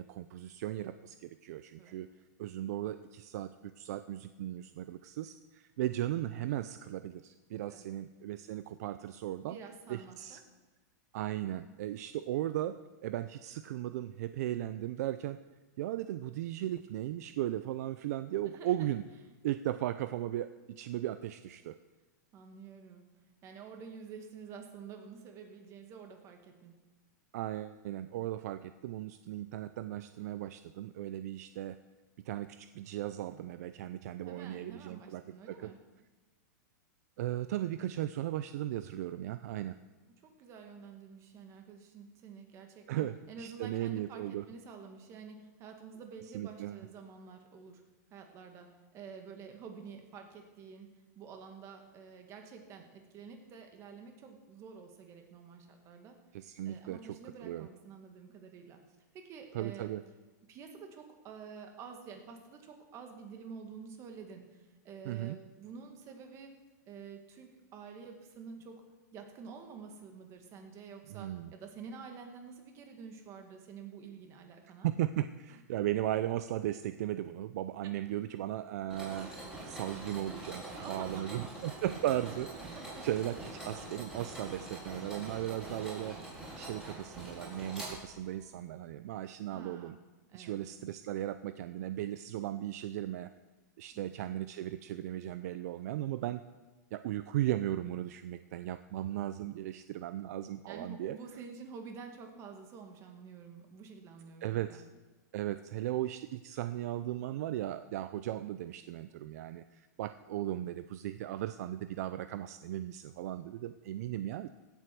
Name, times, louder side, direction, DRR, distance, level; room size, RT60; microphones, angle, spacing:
voice 1, 0.0-2.1 2.4-9.6 9.9-10.4 11.1-15.4 15.8-19.0 19.4-21.8 27.3-31.8 32.3-35.2 35.5-35.7 37.2-39.7 42.9-44.4 46.3-46.8 56.3-57.2 57.4-57.7 59.5-60.0 65.0-65.4 71.1-71.5 74.8-79.3 79.6-82.5 83.0-86.2 86.6-90.0 90.3-93.3 93.8-96.4 96.9-101.2 104.4-104.8 105.3-114.5, right 13 dB, 60° right, 12 dB, 0.5 m, -36 dB
voice 2, 9.4-10.4 18.5-18.9 22.3-23.1 23.4-26.7 34.3-35.8 40.2-47.8 48.1-50.9 51.2-56.2 56.7-58.8 59.1-59.9 60.5-66.5 66.9-68.8 69.1-74.9 75.5-75.6 77.8-78.1 80.7-81.4 81.7-81.8 82.2-82.3 82.7-83.1 89.5-90.0 90.3-90.6 93.9-94.2 100.7-104.8 114.3-114.5, right 5 dB, 30° right, 4 dB, 2.1 m, -49 dB
Mechanisms, 78.9-88.4, right 2 dB, 5° right, 4.9 m, -45 dB
16.0 x 8.1 x 6.1 m, 1.2 s
supercardioid pair, 150°, 10 cm